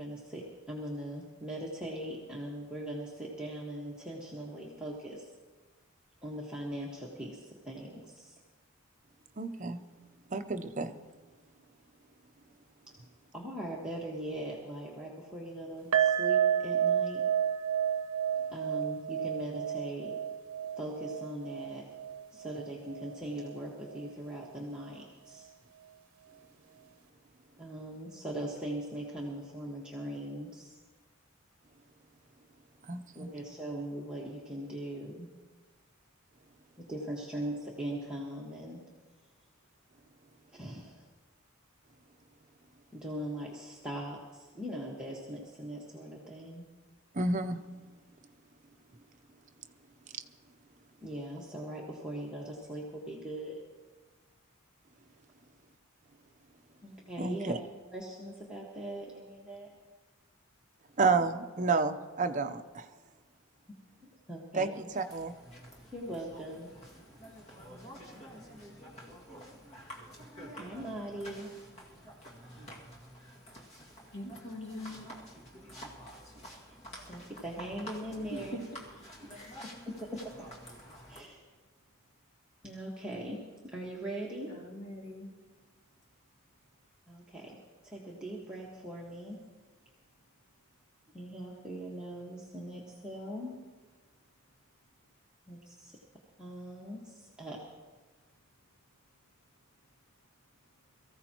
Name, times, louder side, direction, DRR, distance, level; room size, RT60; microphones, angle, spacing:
voice 1, 0.0-5.3 6.2-8.4 13.3-17.2 18.5-20.1 20.8-21.8 22.3-25.5 27.6-30.7 33.1-35.3 36.8-38.8 40.5-41.0 42.9-46.6 51.0-53.6 56.8-57.5 57.9-59.7 64.3-64.7 65.9-66.7 70.5-71.5 76.6-76.8 77.1-78.6 79.3-79.5 79.8-80.5 81.1-81.4 82.6-83.4 83.7-84.5 87.1-89.4 91.1-93.5 95.5-96.0 96.4-97.6, right 1 dB, 5° right, -6 dB, 1.4 m, -40 dB
voice 2, 9.4-9.8 10.3-11.0 32.9-33.3 47.2-47.6 57.2-57.6 61.0-62.8 64.5-65.3, right 4 dB, 35° right, 7 dB, 0.7 m, -30 dB
sound 1, 15.9-23.1 23.4-23.6 24.0-24.1, right 9 dB, 80° right, 0.7 m, -31 dB
sound 2, 64.9-81.2, equal, 30° left, 2.1 m, -49 dB
voice 3, 74.1-75.1 78.3-78.6 78.9-79.0 79.3-79.7 84.5-85.3, left 1 dB, 60° left, -3 dB, 2.8 m, -43 dB
23.0 x 15.0 x 3.0 m, 1.3 s
head